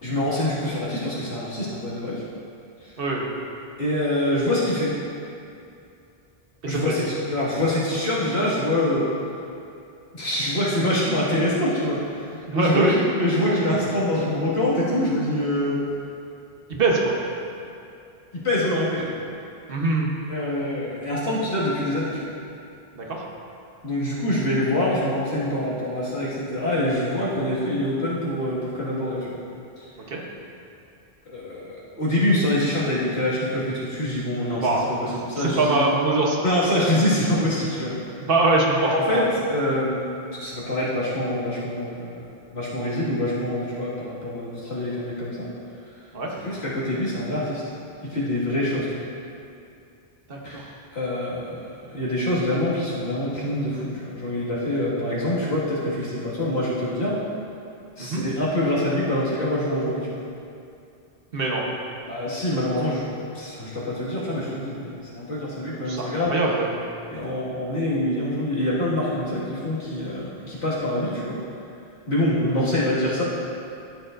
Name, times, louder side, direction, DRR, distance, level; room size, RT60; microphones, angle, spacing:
voice 1, 0.0-2.2 2.8-2.9 3.8-4.9 6.7-9.1 10.1-15.8 18.3-19.1 20.3-22.2 23.8-29.4 29.8-29.9 31.3-35.8 36.4-38.2 38.8-42.3 42.5-45.5 46.3-47.6 48.1-48.9 50.4-57.2 58.0-60.2 62.1-63.1 63.3-66.3 67.1-71.4 72.1-73.2, left 1 dB, 80° left, -8 dB, 2.3 m, -25 dB
voice 2, 6.6-6.9 12.5-13.0 16.7-17.1 19.7-20.1 23.0-23.2 30.1-30.2 34.6-36.4 38.3-39.2 46.1-46.3 50.3-50.6 58.0-58.2 61.3-61.6 65.8-66.7 72.6-72.7, right 2 dB, 60° right, -2 dB, 1.3 m, -23 dB
12.5 x 6.8 x 2.6 m, 2.6 s
omnidirectional pair, 1.1 m